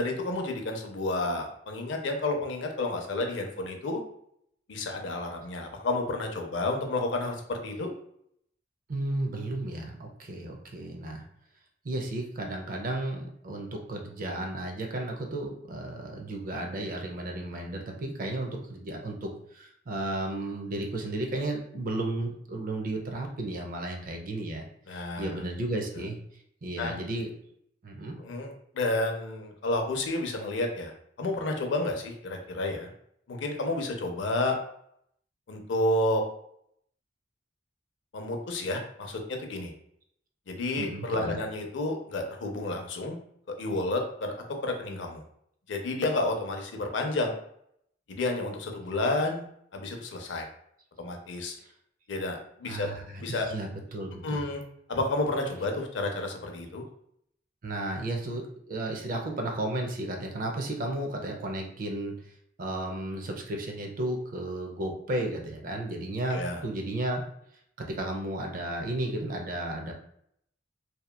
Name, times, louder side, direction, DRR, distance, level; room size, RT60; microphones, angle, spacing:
voice 1, 0.0-4.0 4.7-7.9 24.9-25.4 26.8-27.0 28.2-32.9 33.3-34.6 35.5-36.2 38.1-39.7 40.5-43.2 43.5-44.3 44.6-45.2 45.7-47.4 48.1-49.5 49.7-50.5 51.0-51.6 52.1-52.9 53.2-53.5 54.2-54.6 54.9-56.8 66.3-66.6, left 2 dB, 70° left, 3 dB, 0.5 m, -30 dB
voice 2, 8.9-11.2 11.8-24.6 24.9-26.2 26.6-27.3 27.8-28.2 40.8-41.4 52.7-54.6 57.6-62.1 62.6-67.2 67.8-69.9, right 1 dB, 50° right, 2 dB, 0.5 m, -33 dB
2.8 x 2.2 x 2.2 m, 0.69 s
head